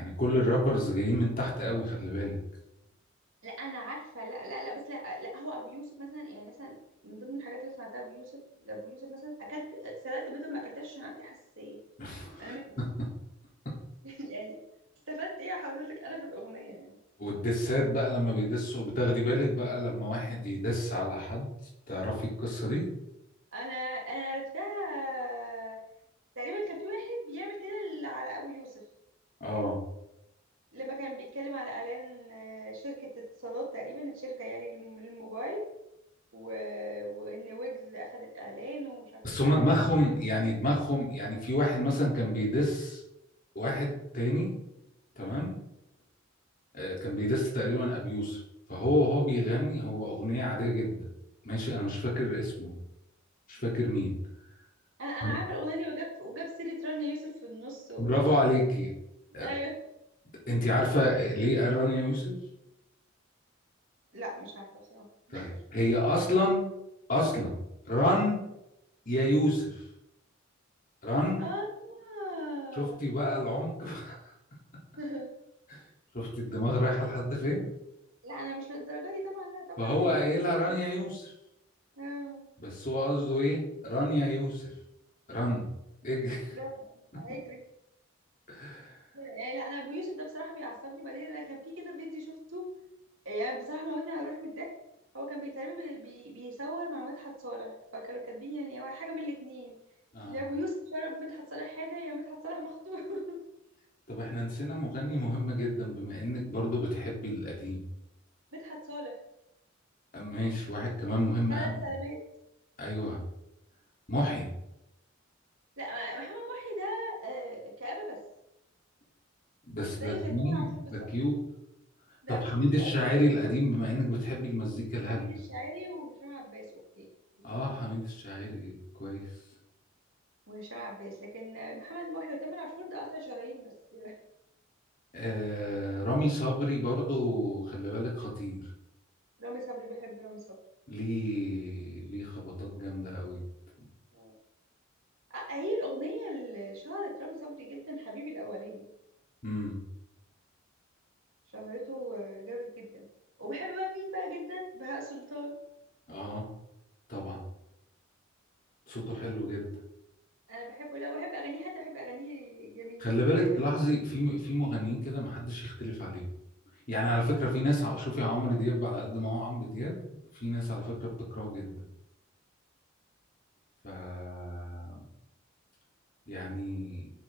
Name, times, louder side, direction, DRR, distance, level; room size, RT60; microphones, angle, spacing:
voice 1, 0.0-2.4 12.0-12.8 17.2-21.5 21.9-22.9 29.4-29.8 39.2-43.0 43.6-44.5 45.2-45.5 46.7-48.4 48.7-51.1 51.4-52.7 53.5-54.1 55.2-55.3 58.0-58.9 59.3-59.5 60.5-62.4 65.3-66.7 67.1-67.5 67.9-68.4 69.1-69.7 71.0-71.4 72.7-74.2 75.7-75.8 76.1-77.7 79.8-81.3 82.6-84.6 85.3-85.7 86.0-86.6 88.5-88.9 100.1-100.4 104.1-107.8 110.1-111.7 112.8-113.2 114.1-114.5 119.7-121.4 122.3-125.4 127.4-129.2 135.1-138.6 140.9-143.4 149.4-149.8 156.1-156.5 157.1-157.4 158.9-159.7 163.0-166.2 166.9-169.9 170.4-171.8 173.8-175.0 176.3-177.1, left 1 dB, 45° left, -3 dB, 3.6 m, -30 dB
voice 2, 3.4-11.8 12.4-12.8 14.0-14.6 15.1-17.0 23.5-25.8 26.4-28.9 30.7-35.7 36.3-39.8 55.0-58.2 59.3-59.8 64.1-65.6 71.4-73.1 75.0-75.3 76.4-76.5 78.2-80.3 80.7-80.8 82.0-82.5 86.5-87.6 89.1-92.7 93.3-94.7 95.1-99.8 100.3-103.4 108.5-109.2 111.5-112.2 115.8-118.2 120.0-121.1 122.2-123.1 125.0-127.1 130.5-134.2 139.4-140.6 144.1-144.3 145.3-148.9 151.5-153.1 153.4-155.6 160.5-163.1 163.5-163.6, equal, 80° right, -3 dB, 3.8 m, -39 dB
9.9 x 8.1 x 3.9 m, 0.84 s
head